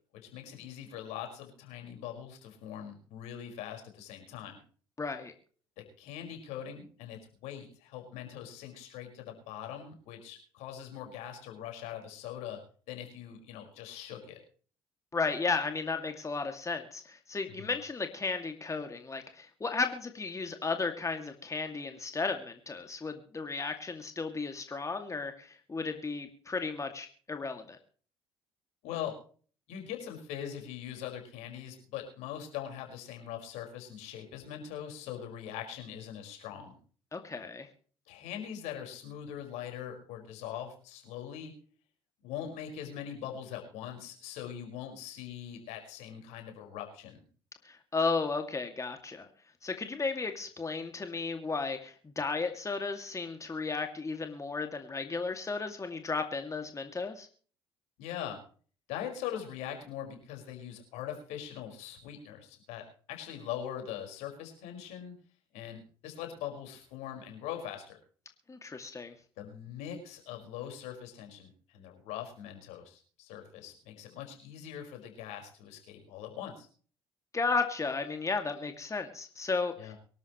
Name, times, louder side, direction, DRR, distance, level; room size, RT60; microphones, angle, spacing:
voice 1, 0.2-4.6 5.8-12.6 12.9-14.4 17.6-17.7 28.8-29.1 29.7-36.8 38.1-41.5 42.2-47.2 58.0-58.4 58.9-65.1 65.5-68.0 69.4-76.7 79.8-80.0, left 10 dB, 70° left, 3 dB, 5.1 m, -42 dB
voice 2, 5.0-5.3 15.1-27.8 37.1-37.7 47.6-49.3 49.6-57.3 68.5-69.1 77.3-79.9, left 4 dB, 25° left, 6 dB, 2.3 m, -34 dB
24.0 x 12.5 x 3.1 m, 0.42 s
hypercardioid pair, 60°, 12 cm